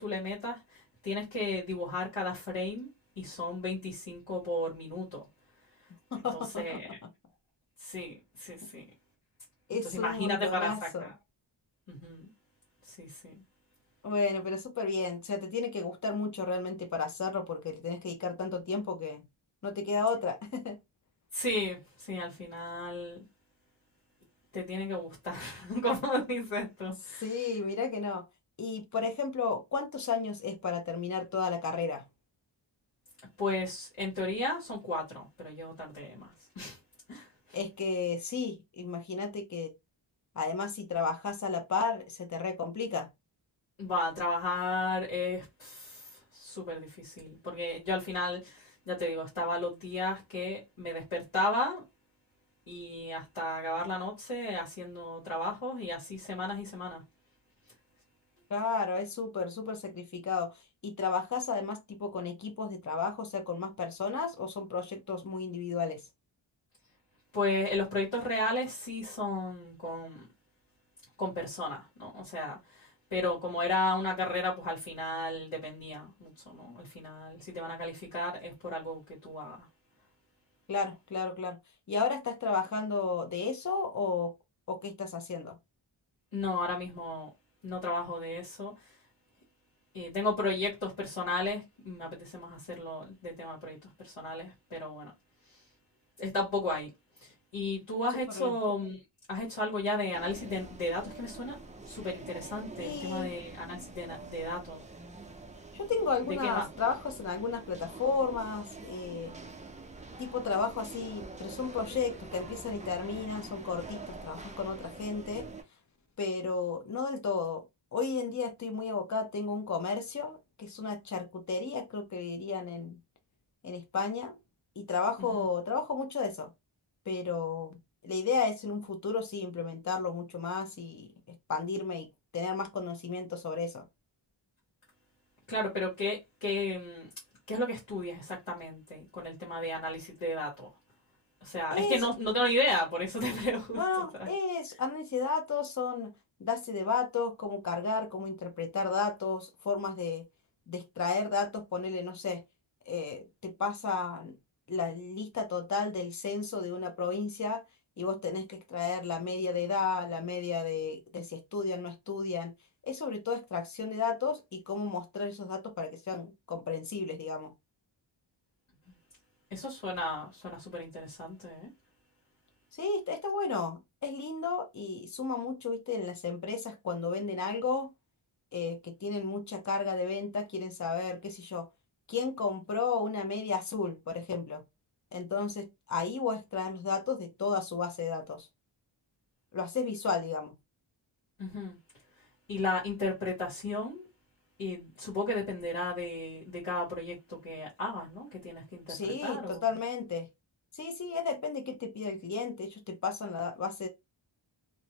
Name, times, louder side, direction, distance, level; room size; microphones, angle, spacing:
voice 1, 0.0-2.9 3.2-5.2 6.1-6.9 7.8-8.8 9.9-10.7 11.0-11.1 11.9-12.3 12.8-13.3 21.3-23.2 24.5-27.5 33.4-36.8 37.1-37.6 43.8-51.8 52.7-57.0 67.3-70.3 71.2-79.6 86.3-87.3 87.6-88.9 89.9-95.1 95.5-95.6 96.2-96.9 97.2-99.0 99.3-101.6 101.9-104.8 106.3-106.7 125.2-125.5 135.5-137.1 137.5-140.7 141.4-144.3 168.9-169.0 169.5-171.7 191.4-191.8 192.5-194.1 194.6-199.6, left 2 dB, 85° left, 1.2 m, -34 dB
voice 2, 6.1-7.0 9.7-11.0 14.0-19.2 19.6-20.8 27.2-28.2 28.6-32.0 37.5-39.7 40.4-43.1 58.5-60.5 60.8-66.0 80.7-81.6 81.9-84.3 84.7-85.6 98.4-98.5 102.8-103.3 105.7-109.4 110.2-115.5 116.2-117.6 117.9-123.0 123.6-124.4 124.8-126.5 127.1-127.8 128.0-131.1 131.5-132.1 132.3-133.8 141.7-142.0 143.7-146.1 146.4-150.2 150.7-152.4 152.9-154.4 154.7-157.6 158.0-162.5 162.8-167.5 172.8-177.9 178.5-181.7 182.1-184.6 185.1-188.5 189.5-190.5 198.9-200.3 200.8-203.9, left 5 dB, 35° left, 0.6 m, -33 dB
sound 1, 100.1-115.6, right 3 dB, 15° right, 0.4 m, -46 dB
2.6 x 2.0 x 2.8 m
wide cardioid pair, 65°, 49 cm